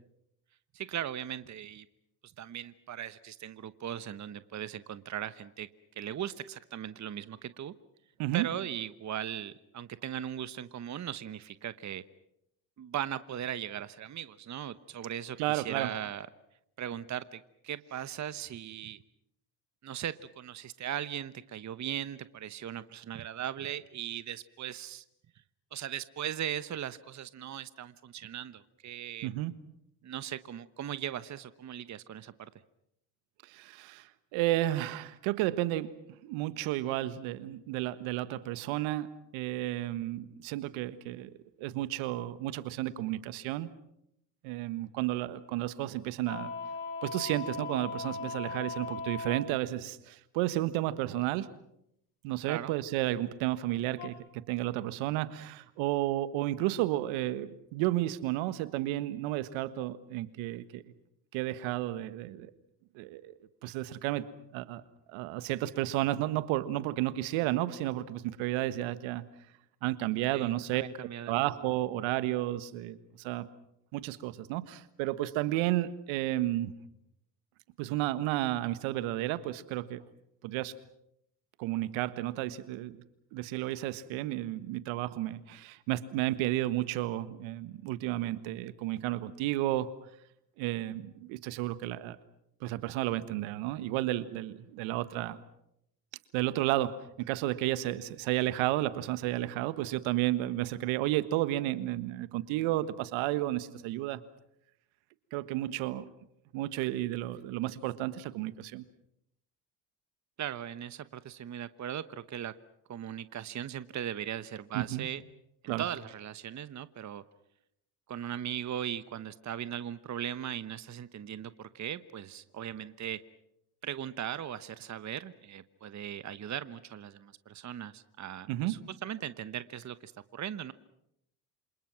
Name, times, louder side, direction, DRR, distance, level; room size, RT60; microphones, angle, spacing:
voice 1, 0.7-1.9 2.4-5.7 6.0-7.7 8.3-12.0 12.8-16.3 16.8-19.0 19.8-25.0 25.7-29.3 30.0-32.5 52.4-52.7 70.3-71.4 110.4-112.5 112.9-115.2 115.6-117.2 118.1-123.2 123.8-130.7, right 10 dB, 35° right, 15 dB, 1.1 m, -38 dB
voice 2, 15.4-15.9 29.2-29.5 33.5-41.3 41.6-43.7 44.4-46.5 47.0-51.5 52.2-60.8 61.3-62.5 62.9-63.3 63.6-64.3 64.5-64.8 65.1-69.2 69.8-70.9 71.3-73.5 73.9-76.7 77.8-80.0 80.4-80.7 81.6-83.0 83.3-89.9 90.6-92.2 92.6-95.4 96.3-104.2 105.3-106.1 106.5-108.8 114.7-115.1 115.7-115.8 128.5-128.8, right 15 dB, 65° right, 14 dB, 1.6 m, -32 dB
sound 1, 46.3-49.5 54.0-54.1, left 4 dB, 70° left, 4.6 m, -38 dB
28.0 x 27.0 x 6.1 m, 0.79 s
hypercardioid pair, 65°, 50 cm